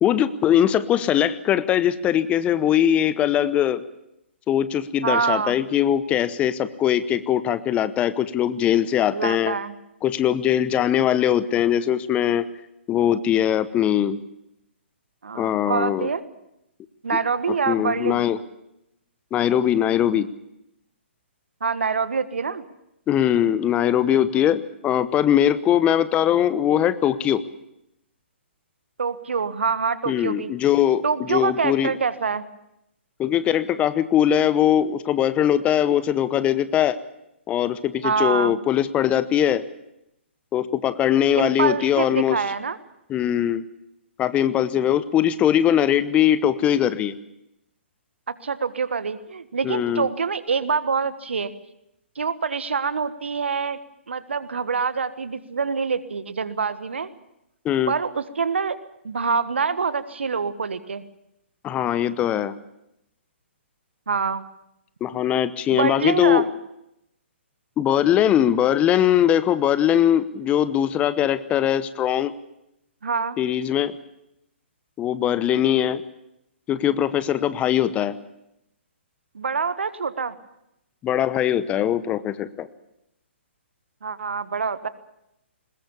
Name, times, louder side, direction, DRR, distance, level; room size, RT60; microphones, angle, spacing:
voice 1, 0.0-3.8 4.5-9.6 10.0-12.4 12.9-14.2 15.3-16.1 17.1-17.2 17.5-18.4 19.3-20.3 23.1-27.4 30.1-31.0 31.3-31.9 33.2-37.0 37.5-39.6 40.5-42.4 43.1-43.6 44.2-47.1 49.6-50.1 57.6-57.9 61.6-62.5 65.0-66.4 67.8-72.3 73.4-73.9 75.0-76.0 76.7-78.2 81.0-82.7, left 10 dB, 20° left, 15 dB, 0.9 m, -21 dB
voice 2, 5.0-5.5 9.1-9.7 15.2-16.2 17.0-18.2 21.6-22.6 29.0-30.5 31.0-32.4 38.0-38.6 41.3-42.8 48.4-51.5 52.2-53.8 54.1-57.1 57.9-58.8 59.0-61.0 64.1-64.4 65.7-66.5 73.0-73.4 79.3-80.4 84.0-84.9, right 5 dB, 70° right, 13 dB, 1.5 m, -25 dB
21.5 x 20.5 x 7.2 m, 0.84 s
figure-of-eight pair, 125°, 7 cm